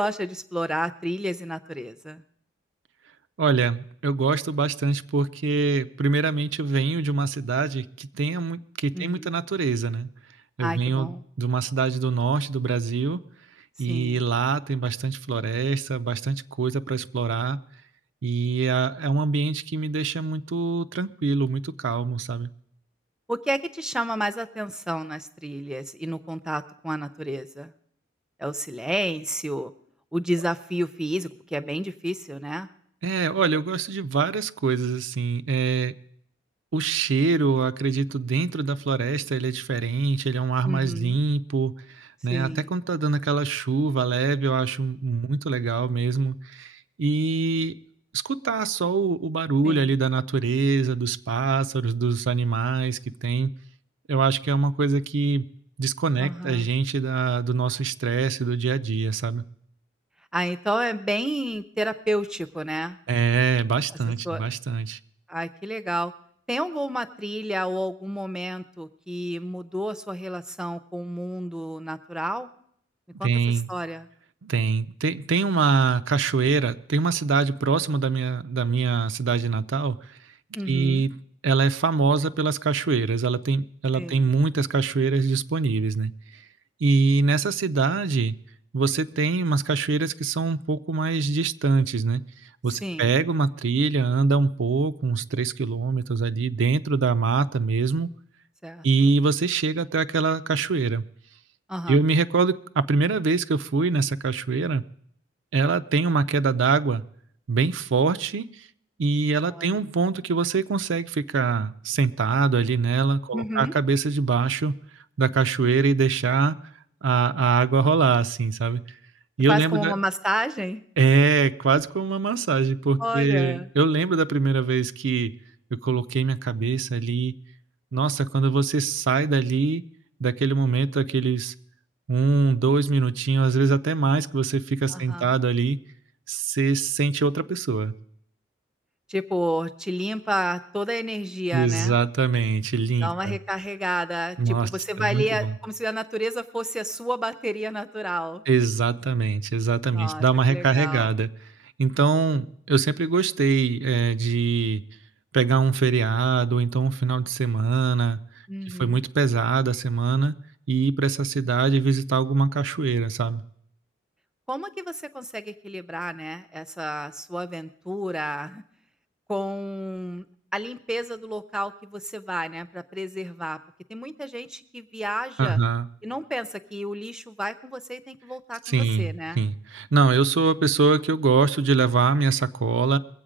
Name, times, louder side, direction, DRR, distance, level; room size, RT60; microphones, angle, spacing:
voice 1, 0.0-2.2 8.9-9.4 10.6-11.2 13.9-14.2 23.3-27.7 28.4-29.7 30.1-32.7 40.6-41.2 42.3-42.7 49.6-49.9 56.2-56.7 60.3-63.0 64.2-64.4 65.3-66.1 66.5-72.5 73.2-73.3 73.7-74.1 80.6-81.1 83.9-84.3 92.8-93.1 98.6-99.1 101.7-102.0 109.5-109.8 113.3-113.7 119.5-120.8 123.0-123.7 134.9-135.3 139.1-142.0 143.0-148.4 149.9-151.1 158.5-159.0 164.5-168.6 169.3-170.3 170.5-173.6 173.9-175.6 176.0-179.4, equal, 5° right, 11 dB, 0.4 m, -30 dB
voice 2, 3.4-10.1 10.6-11.1 11.4-13.2 13.8-17.6 18.2-22.5 33.0-35.9 36.7-46.7 47.0-47.7 48.2-53.5 54.1-55.5 55.8-59.4 63.1-65.0 73.2-73.7 74.4-80.0 80.7-81.1 81.4-86.1 86.8-88.3 88.7-92.2 92.6-98.1 98.8-101.0 101.9-104.8 105.5-107.0 107.5-108.5 109.0-114.7 115.2-116.6 117.0-118.8 119.4-119.9 121.0-125.3 125.7-127.3 127.9-129.8 130.2-131.5 132.1-135.8 136.3-137.9 141.5-143.4 144.4-144.7 145.0-145.5 148.5-151.3 151.8-154.8 155.3-158.2 158.7-160.4 160.7-163.4 175.4-175.9 178.7-183.0, right 4 dB, 85° right, 12 dB, 0.5 m, -23 dB
21.5 x 8.0 x 5.0 m, 0.66 s
head